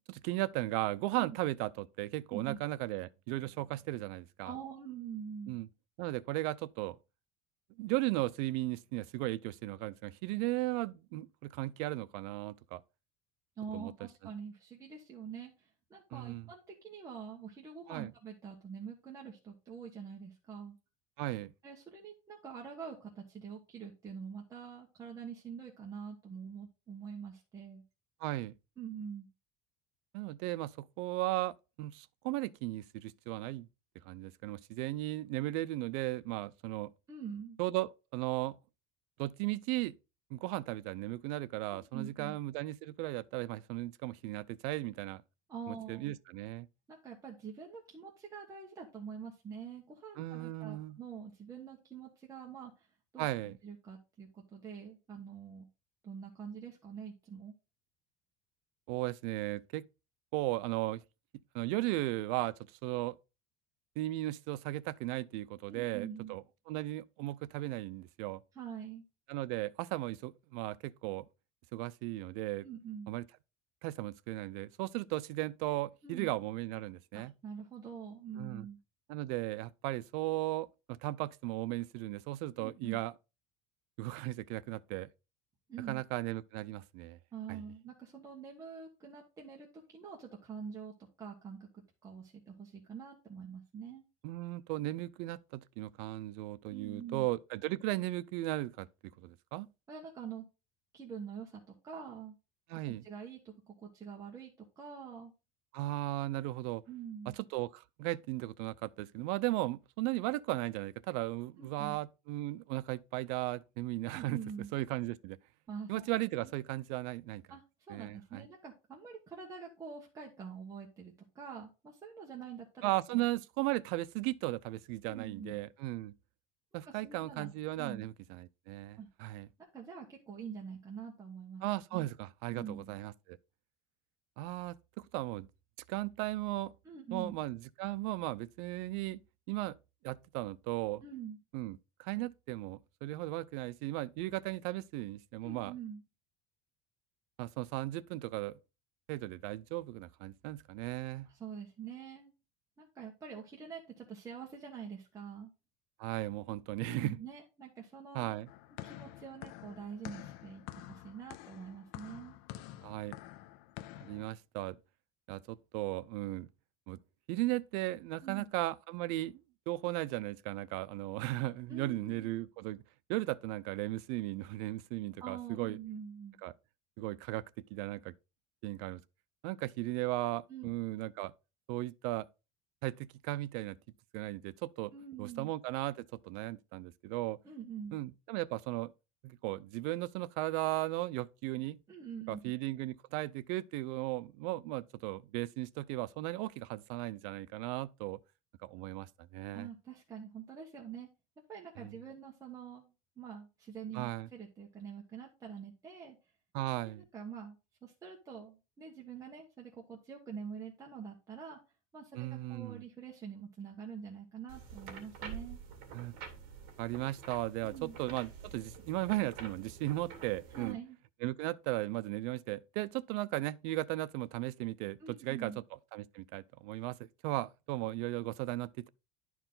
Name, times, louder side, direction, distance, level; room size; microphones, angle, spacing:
voice 1, 0.1-4.5 5.5-5.7 6.0-7.0 7.8-12.8 13.7-13.9 16.1-16.5 17.9-18.1 21.2-21.5 28.2-28.5 30.1-33.7 34.0-36.9 37.6-38.6 39.2-39.9 40.3-45.2 45.7-46.7 50.2-51.0 53.2-53.6 58.9-59.8 60.3-61.0 61.5-62.5 62.8-63.2 64.0-68.4 69.3-71.3 71.7-72.6 73.1-73.2 73.8-77.3 78.4-78.7 79.1-83.1 84.0-85.1 85.9-87.2 87.5-87.6 94.2-98.9 99.2-99.7 102.7-103.1 105.7-106.8 107.3-114.4 114.7-115.4 115.9-117.4 117.9-118.4 122.8-126.1 126.7-129.5 131.6-133.4 134.4-134.8 135.1-135.5 135.9-136.7 137.1-139.2 139.5-139.8 140.0-141.0 141.5-145.7 147.4-148.5 149.1-151.3 156.0-157.2 158.1-158.5 162.8-163.2 164.0-164.8 165.3-166.5 166.9-167.0 167.3-172.8 173.1-175.8 176.4-176.5 177.0-177.4 177.7-178.1 178.6-179.0 179.4-181.3 181.7-182.3 182.8-183.8 184.1-184.9 185.2-187.4 187.9-188.9 189.2-191.8 192.3-198.2 198.6-199.7 201.8-202.0 203.9-204.3 206.5-207.0 212.1-212.8 215.9-216.1 216.8-220.8 221.2-225.5 225.9-227.0 227.2-228.9, right 18 dB, 80° right, 0.5 m, -36 dB
voice 2, 4.4-5.5 13.6-20.8 21.6-27.8 28.8-29.3 37.1-37.6 41.7-42.4 45.5-46.1 46.9-52.9 53.1-55.7 56.0-57.5 65.7-66.4 68.5-69.0 72.6-73.1 76.0-76.3 77.1-78.8 82.6-83.0 85.7-86.0 87.3-94.0 96.7-97.3 99.9-100.4 100.9-102.4 102.9-105.3 106.9-107.3 111.6-112.0 114.1-114.7 115.7-116.1 117.5-123.2 125.1-125.6 126.9-128.1 129.0-129.1 129.7-131.6 131.9-132.1 132.5-133.0 136.8-137.4 141.0-141.4 145.4-146.0 151.3-152.3 152.8-155.5 156.8-158.4 158.8-162.3 168.2-168.5 171.7-172.3 175.2-176.4 180.5-180.7 184.9-185.5 187.4-188.0 191.9-192.5 199.5-201.1 201.5-206.2 206.8-211.6 211.9-215.6 217.6-218.0 220.5-221.0 225.0-225.6, right 7 dB, 20° right, 1.3 m, -45 dB
sound 1, 158.5-164.3, left 14 dB, 60° left, 0.6 m, -48 dB
sound 2, 214.5-220.7, right 6 dB, 55° right, 2.3 m, -48 dB
11.0 x 4.7 x 3.8 m
cardioid pair, 175°, 17 cm